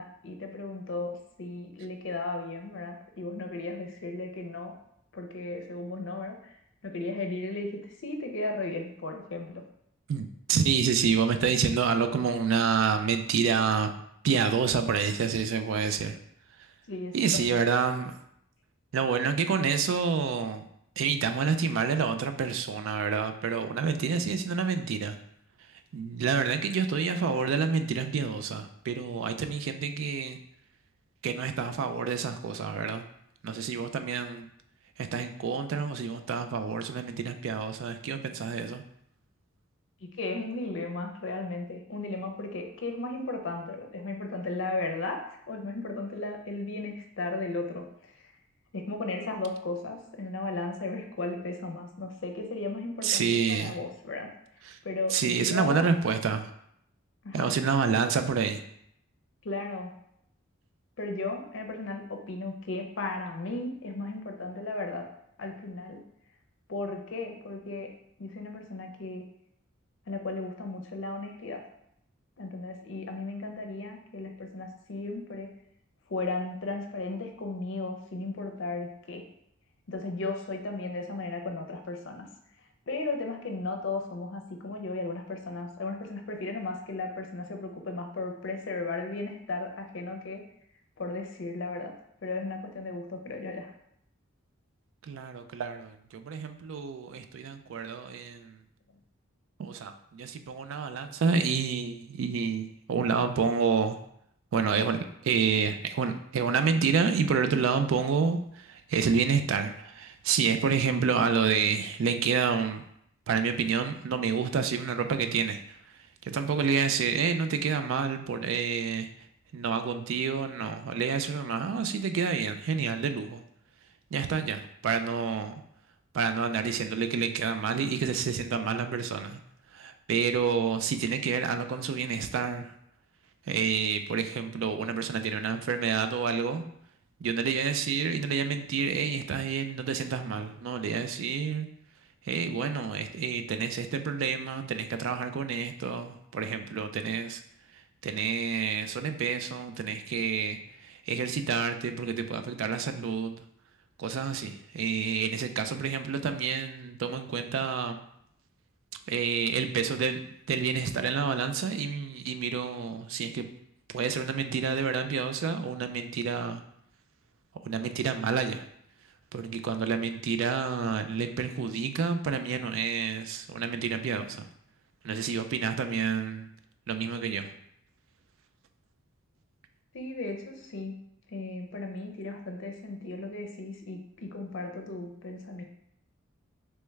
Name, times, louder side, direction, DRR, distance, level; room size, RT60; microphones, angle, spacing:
voice 1, 0.0-4.7 5.1-6.6 6.8-9.6 16.9-17.6 40.0-48.3 48.7-54.3 54.8-55.9 57.2-57.5 58.0-58.1 59.4-59.9 61.0-65.1 65.4-66.0 66.7-67.9 68.2-69.3 70.1-71.6 72.4-75.5 76.1-79.3 79.9-82.3 82.9-90.4 91.0-91.9 92.2-93.7 179.9-180.9 181.3-185.6, left 3 dB, 60° left, 4 dB, 0.5 m, -35 dB
voice 2, 10.1-13.9 14.2-16.2 17.1-18.2 18.9-20.6 21.0-25.2 25.9-30.4 31.2-33.0 33.4-34.5 35.0-38.8 53.0-53.8 54.7-54.8 55.1-56.5 57.3-58.6 95.1-98.6 99.6-104.0 104.5-112.9 113.3-115.6 116.2-119.1 119.5-123.4 124.1-125.5 126.1-129.4 129.7-132.7 133.5-136.6 137.2-141.7 142.2-147.4 148.0-153.4 154.0-158.0 159.1-160.2 160.5-163.5 163.9-166.6 167.6-168.6 169.3-174.4 175.0-176.5 176.9-177.5, right 6 dB, 70° right, 9 dB, 0.3 m, -28 dB
3.4 x 3.1 x 3.2 m, 0.72 s
head